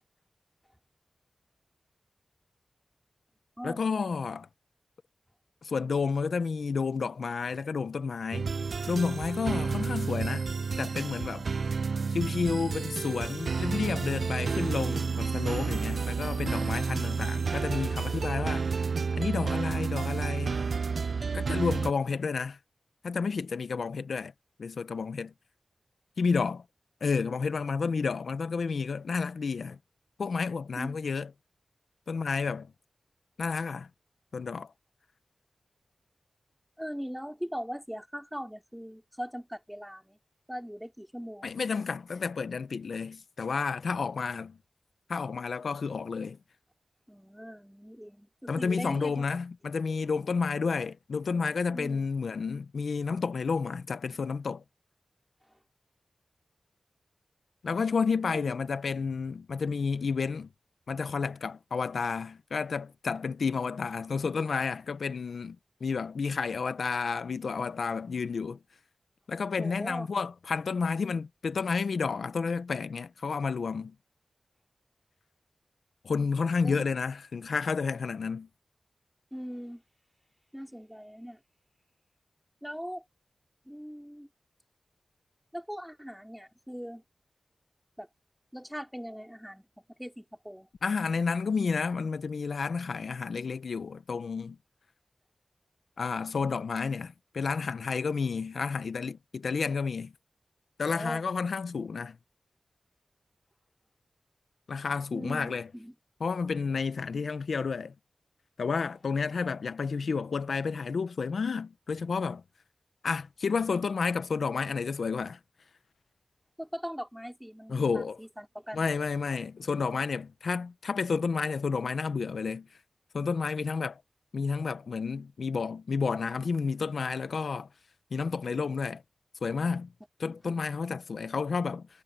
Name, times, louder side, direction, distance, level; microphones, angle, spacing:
voice 1, 3.6-4.5 5.6-8.5 8.9-10.5 10.8-11.5 12.1-18.6 19.2-20.6 21.3-22.6 23.0-24.3 24.6-25.3 26.2-26.6 27.0-29.8 30.2-31.3 32.1-32.7 33.4-33.9 34.3-34.7 41.4-44.6 45.1-46.4 48.5-54.6 57.6-60.5 60.9-65.6 65.8-68.6 69.3-73.9 76.0-78.5 90.8-94.6 96.0-100.1 100.8-102.2 104.7-105.7 106.2-107.9 108.6-112.4 113.0-115.4 117.7-118.2 118.7-122.7 123.1-124.0 124.3-127.7 128.1-129.0 129.4-129.9 130.2-131.9, left 5 dB, 85° left, 0.8 m, -31 dB
sound 1, 8.3-21.9, right 5 dB, 75° right, 0.5 m, -31 dB
voice 2, 36.8-40.2 40.5-41.7 47.1-49.3 51.7-52.1 58.3-58.6 69.6-70.1 76.6-76.9 79.3-79.8 80.5-81.4 82.6-83.0 83.7-84.3 85.5-87.0 88.0-88.1 88.5-89.6 90.0-90.7 100.9-101.2 105.1-105.9 116.6-118.9, equal, ahead, 2.6 m, -40 dB
wide cardioid pair, 65°, 0 cm